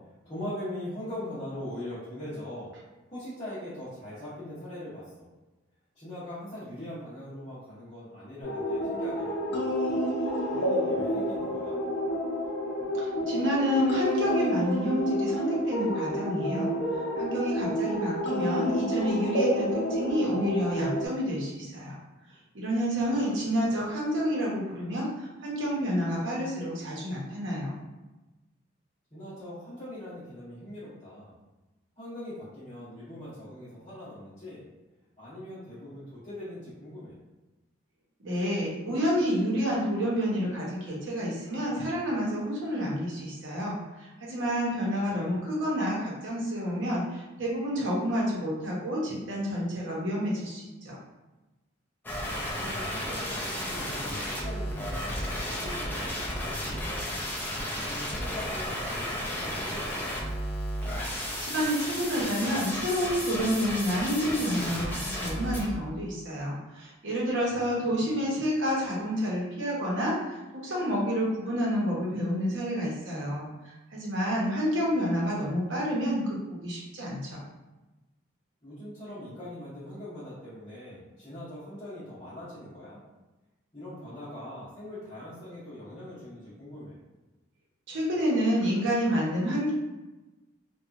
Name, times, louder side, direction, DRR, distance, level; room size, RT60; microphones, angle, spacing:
voice 1, 0.2-2.7 3.1-5.3 5.9-9.8 10.4-11.8 23.0-23.1 23.5-23.8 29.1-31.3 32.0-34.7 35.2-37.1 45.1-45.3 52.5-57.0 57.7-60.1 67.5-68.1 78.6-83.0 83.7-87.0, left 1 dB, 25° left, -14 dB, 1.0 m, -41 dB
sound 1, 8.4-21.1, equal, 55° left, 0.6 m, -29 dB
voice 2, 13.0-16.7 17.1-22.0 22.5-27.7 38.2-51.0 61.4-73.5 73.9-77.4 87.9-89.7, equal, 70° right, -4 dB, 0.8 m, -29 dB
sound 2, 52.0-65.7, equal, 10° left, 0.4 m, -33 dB
2.8 x 2.3 x 2.4 m, 1.1 s
head